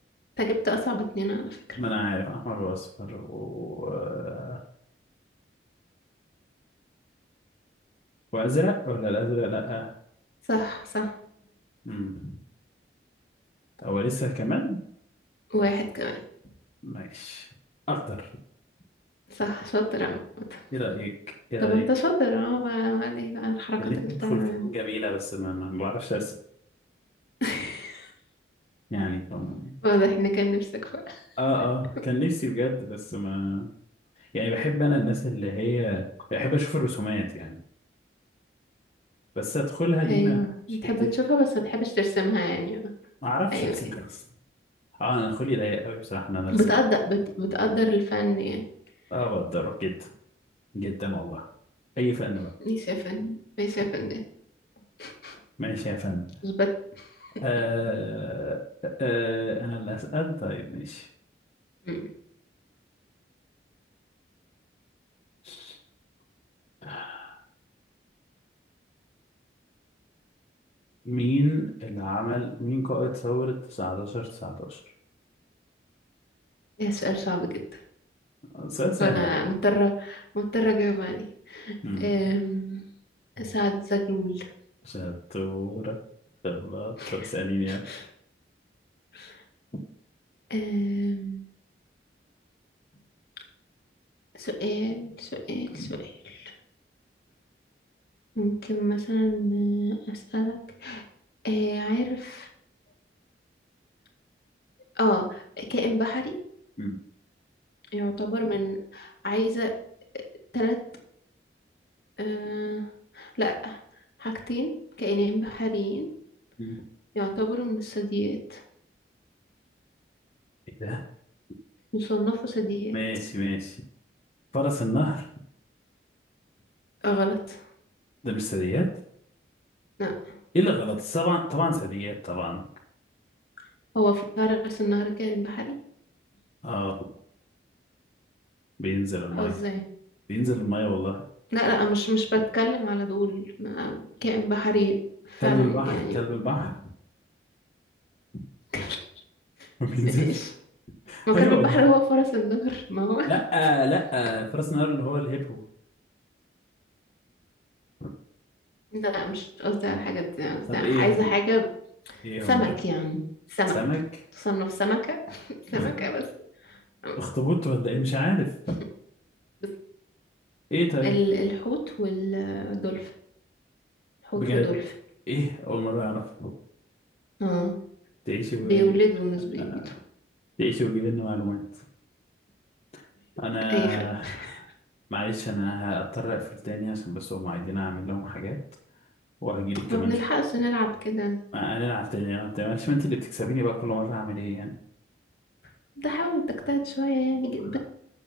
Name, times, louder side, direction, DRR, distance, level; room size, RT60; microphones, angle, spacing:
voice 1, 0.4-1.8 10.5-11.2 15.5-16.2 19.3-20.6 21.6-24.7 27.4-28.1 29.8-31.2 40.1-42.9 43.5-43.7 46.5-48.6 52.6-54.2 55.0-55.4 56.4-56.7 57.0-57.4 61.8-62.0 76.8-77.8 79.0-82.8 83.4-84.5 87.0-87.3 87.7-88.1 89.1-89.4 90.5-91.4 94.3-96.5 98.4-101.0 101.4-102.5 105.0-106.4 107.9-109.7 110.5-110.8 112.2-112.9 113.1-113.8 114.2-114.7 115.0-116.1 117.1-118.6 121.9-123.0 127.0-127.6 130.0-130.4 133.9-135.8 139.3-139.8 141.5-145.0 145.3-146.2 148.7-149.0 149.6-149.7 150.2-150.5 151.3-153.3 158.9-161.6 162.1-163.2 163.5-163.8 164.4-166.2 166.7-167.2 171.0-173.1 174.2-174.8 177.4-177.8 178.6-179.9 183.7-184.6 189.9-191.4 196.0-197.8, equal, 60° left, 2 dB, 2.0 m, -27 dB
voice 2, 1.8-4.6 8.3-9.9 11.8-12.3 13.8-14.8 16.8-17.5 17.9-18.3 20.7-21.1 21.5-21.8 23.8-26.3 28.9-29.7 31.4-33.7 34.3-36.0 36.3-37.6 39.4-40.4 40.7-40.8 43.2-44.2 45.0-46.5 49.1-50.1 50.7-51.4 52.0-52.5 55.6-56.3 57.4-61.1 65.4-65.8 66.8-67.4 71.0-74.8 78.5-79.3 81.8-82.1 84.8-86.0 86.4-87.8 106.8-107.0 116.6-116.8 120.8-121.0 122.9-123.8 124.5-125.3 128.2-128.9 130.5-132.6 136.6-137.0 138.8-139.5 140.3-141.2 145.4-146.8 148.3-148.4 149.8-150.4 151.1-151.8 153.2-155.6 160.7-161.3 162.2-162.7 163.7-164.0 165.7-166.1 167.2-168.8 170.7-171.1 174.3-174.7 175.3-176.5 178.3-178.9 179.7-179.9 180.6-181.6 182.9-183.0 183.4-184.7 185.1-188.6 189.4-190.2 191.5-194.7 197.7-197.8, left 1 dB, 35° left, -3 dB, 1.2 m, -28 dB
7.6 x 7.3 x 5.6 m, 0.66 s
head